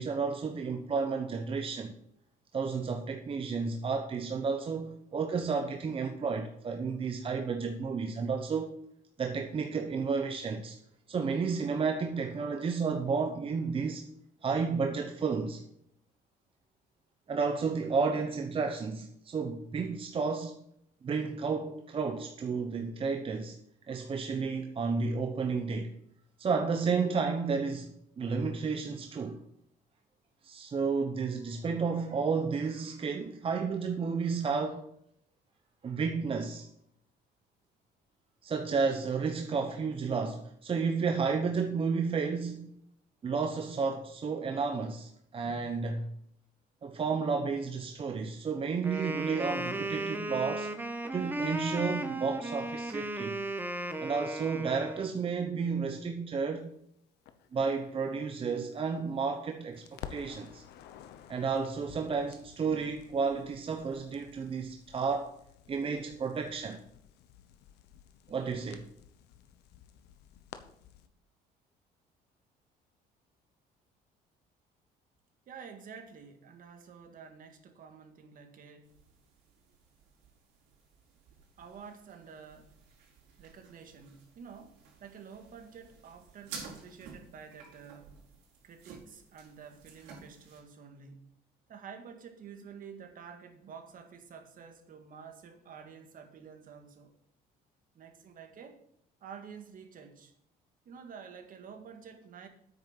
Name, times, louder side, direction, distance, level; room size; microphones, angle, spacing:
voice 1, 0.0-1.9 2.5-8.8 9.2-10.8 11.1-14.1 14.4-15.6 17.3-20.6 21.0-23.5 23.9-25.9 26.4-29.4 30.4-34.8 35.8-36.7 38.4-42.7 43.2-46.1 46.8-50.7 51.1-53.4 54.0-56.7 57.5-60.6 61.3-65.3 65.7-66.8 68.3-68.9, right 5 dB, 30° right, 0.9 m, -32 dB
Wind instrument woodwind instrument, 48.8-55.1, right 2 dB, 10° right, 1.0 m, -35 dB
Crackle, 57.3-59.4 59.7-71.1, left 10 dB, 80° left, 1.0 m, -52 dB
voice 2, 75.5-79.0 81.6-82.7 83.4-88.2 88.6-91.3 91.7-97.2 97.9-98.8 99.2-100.3 100.9-102.5, right 6 dB, 55° right, 1.9 m, -49 dB
sound 1, 78.8-90.6, right 5 dB, 85° right, 4.0 m, -52 dB
8.9 x 6.2 x 7.3 m
cardioid pair, 110°, 17 cm